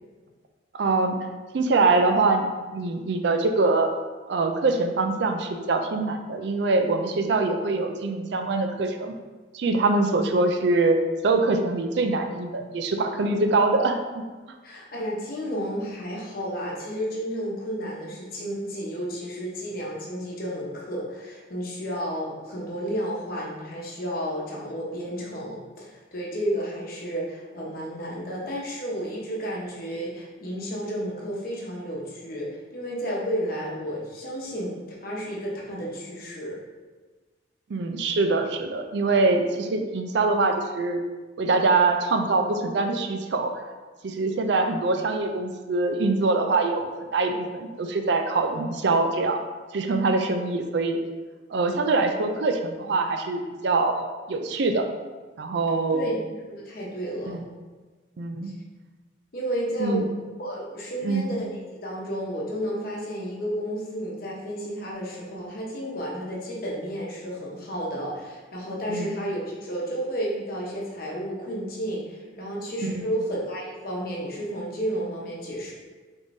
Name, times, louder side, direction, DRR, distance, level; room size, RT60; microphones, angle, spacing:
voice 1, 0.7-1.2 1.5-3.9 4.3-9.2 9.5-11.0 11.2-14.2 37.7-41.0 41.4-43.5 44.0-49.4 49.7-51.0 51.5-54.9 55.4-56.1 57.3-57.4 58.2-58.5 59.8-60.1 61.0-61.3 68.9-69.1 72.8-73.1, right 3 dB, 65° right, 6 dB, 0.4 m, -24 dB
voice 2, 14.6-36.6 55.9-56.2 56.5-57.4 59.3-60.1 60.4-61.6 61.8-75.7, equal, 50° left, -4 dB, 1.0 m, -32 dB
4.9 x 3.6 x 2.7 m, 1.3 s
head